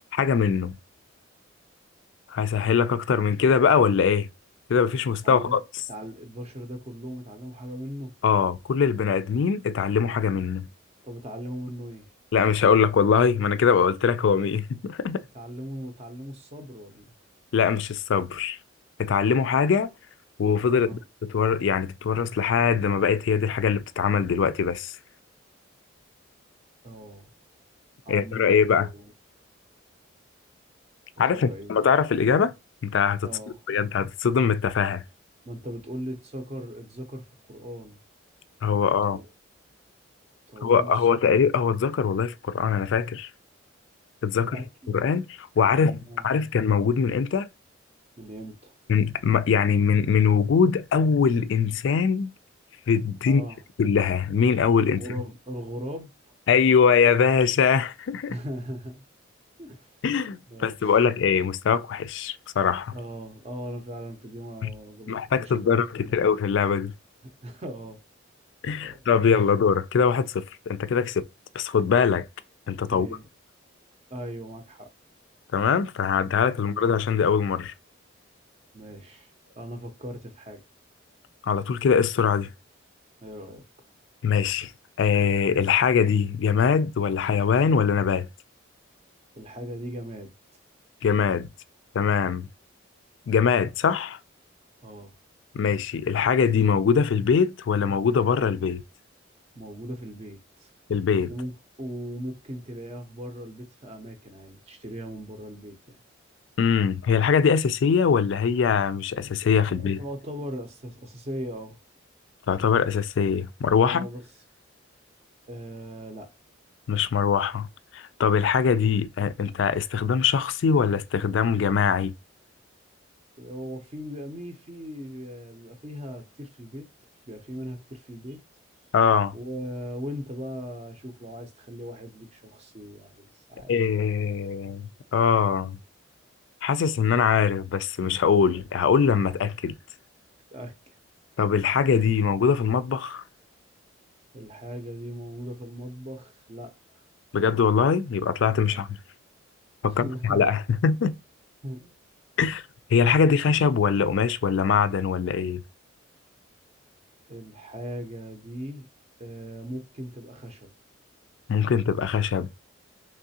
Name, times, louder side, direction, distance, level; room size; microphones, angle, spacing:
voice 1, 0.1-0.7 2.3-4.3 4.7-5.6 8.2-10.7 12.3-15.2 17.5-18.6 19.0-19.9 20.4-21.0 21.3-24.9 28.1-28.9 31.2-32.5 32.8-33.3 33.7-35.0 38.6-39.2 40.6-43.3 44.2-44.6 44.9-47.5 48.9-52.3 52.9-53.4 53.8-55.0 56.5-58.4 60.0-62.9 65.1-66.9 68.6-71.3 71.5-72.3 72.7-73.1 75.5-77.7 81.4-82.5 84.2-84.7 85.0-88.3 91.0-91.5 91.9-92.5 93.3-94.2 95.5-98.8 100.9-101.3 106.6-110.0 112.5-114.1 116.9-117.7 117.9-122.1 128.9-129.3 133.7-135.8 136.6-139.7 141.4-143.2 147.3-149.0 149.8-151.2 152.4-152.6 152.9-155.6 161.5-162.5, left 6 dB, 65° left, 0.3 m, -22 dB
voice 2, 5.2-5.6 5.9-8.1 11.0-12.1 15.3-17.0 20.7-21.0 26.8-27.3 28.1-28.6 28.9-29.1 31.3-31.7 33.2-33.6 35.4-38.0 39.1-39.3 40.5-40.9 44.3-45.0 45.7-46.3 48.2-48.8 53.3-53.6 54.9-56.3 58.3-59.0 59.6-59.9 60.5-61.0 62.9-66.2 67.2-68.0 68.8-69.0 72.9-73.3 74.1-74.9 76.5-76.8 78.7-80.6 83.2-83.9 89.3-90.3 94.8-95.1 99.5-100.7 101.3-106.0 109.8-111.8 113.8-114.2 115.5-116.3 123.4-126.9 127.3-128.4 129.3-133.7 140.5-140.9 144.3-146.7 148.6-148.8 149.9-150.4 151.6-151.9 157.3-158.9 159.2-160.7, equal, 30° right, 0.5 m, -39 dB
3.5 x 3.1 x 2.7 m
head